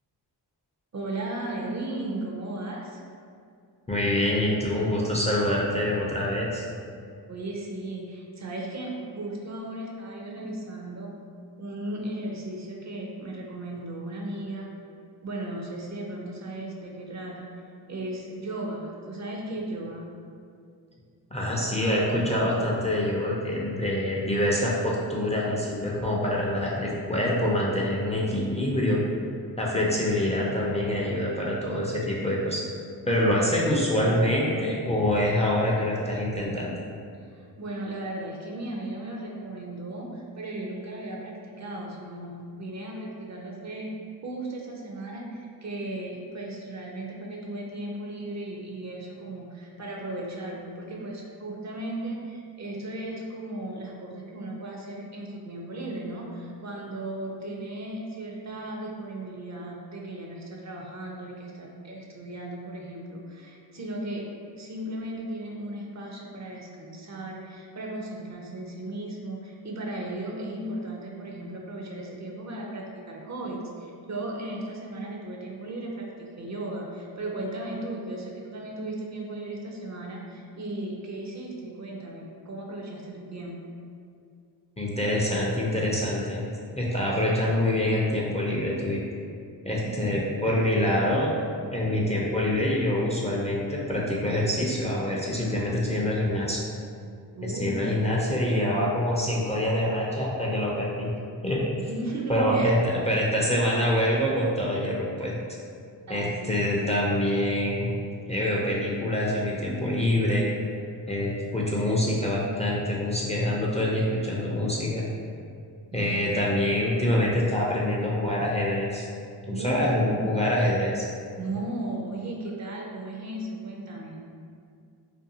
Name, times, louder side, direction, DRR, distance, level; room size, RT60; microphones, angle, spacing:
voice 1, 0.9-3.0 7.3-11.1 11.6-14.7 15.2-17.6 17.9-20.1 33.5-34.1 37.3-83.6 89.8-90.2 97.4-98.0 101.8-102.7 106.1-106.7 115.9-116.3 119.5-120.4 121.4-124.2, right 1 dB, 45° right, -1 dB, 0.5 m, -36 dB
voice 2, 3.9-6.7 21.3-29.0 29.6-32.6 33.1-36.7 84.8-86.4 86.7-89.0 89.6-91.4 91.7-96.6 97.4-101.1 101.4-101.7 102.3-105.3 106.1-108.0 108.3-110.5 111.1-115.1 115.9-119.1 119.6-121.1, left 1 dB, 15° left, -5 dB, 0.4 m, -25 dB
2.6 x 2.3 x 2.6 m, 2.3 s
cardioid pair, 55°, 42 cm